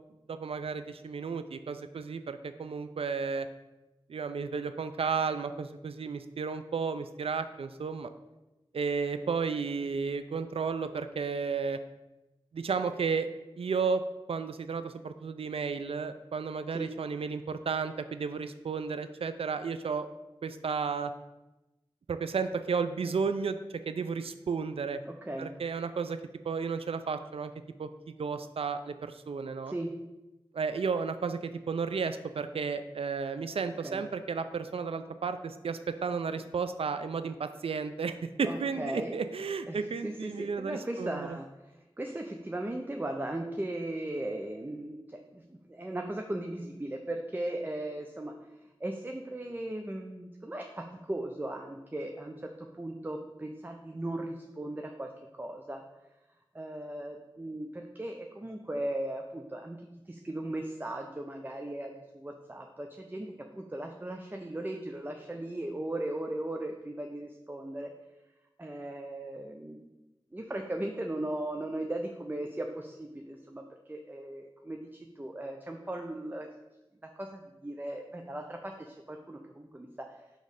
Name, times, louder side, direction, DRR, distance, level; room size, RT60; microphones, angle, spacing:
voice 1, 0.3-3.5 4.1-8.1 8.7-11.8 12.5-13.3 13.6-14.0 14.3-20.1 20.4-21.1 22.1-25.0 25.4-26.2 26.4-27.5 27.8-29.7 30.5-41.3, right 5 dB, 80° right, 10 dB, 0.3 m, -33 dB
voice 2, 33.6-34.0 38.4-39.2 39.7-41.5 42.0-48.3 48.8-52.4 52.8-55.8 56.5-59.8 60.1-63.3 63.5-67.9 68.6-69.9 70.3-73.6 73.9-74.8 75.2-76.5 77.2-79.9, right 1 dB, 20° right, 3 dB, 0.5 m, -37 dB
6.3 x 3.1 x 5.1 m, 1.0 s
wide cardioid pair, 50°, 10 cm